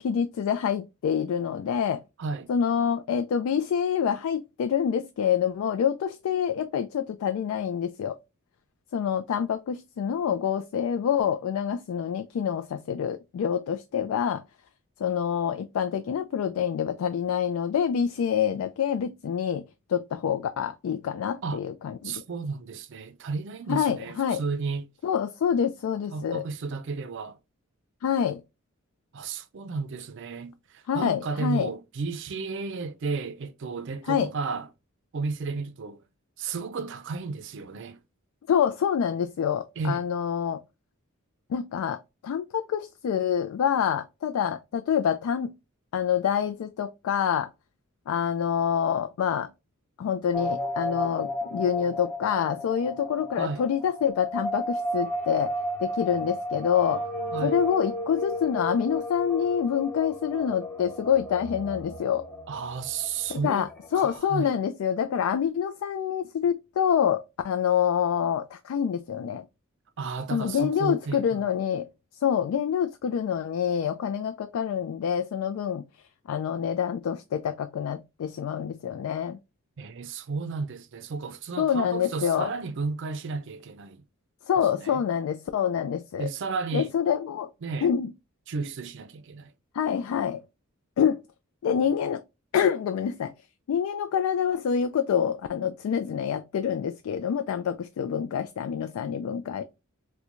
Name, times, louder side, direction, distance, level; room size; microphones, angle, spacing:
voice 1, 0.0-2.0 2.5-8.2 8.9-14.4 15.0-19.6 19.9-22.2 23.7-24.4 25.0-26.4 28.0-28.4 30.9-31.7 34.0-34.3 38.5-40.6 41.5-45.5 45.9-47.5 48.1-49.5 50.0-55.5 55.8-57.1 57.4-62.3 63.3-69.4 70.3-71.9 72.2-75.8 76.3-79.4 81.6-82.5 84.5-86.3 86.7-87.5 87.8-88.1 89.7-90.4 91.0-91.2 91.6-92.2 92.5-93.3 93.7-99.6, left 8 dB, 90° left, 0.3 m, -26 dB
voice 2, 2.2-2.5 21.4-21.6 22.0-24.9 26.1-27.4 29.1-34.7 35.1-36.0 36.4-38.0 39.8-40.1 53.4-53.7 57.3-57.6 62.5-63.7 63.9-64.5 70.0-71.5 79.8-84.0 84.6-85.0 86.2-86.9 87.6-87.9 88.5-89.5, right 4 dB, 60° right, 0.4 m, -33 dB
sound 1, 50.3-64.2, equal, 10° left, 0.7 m, -34 dB
4.4 x 2.2 x 2.5 m
head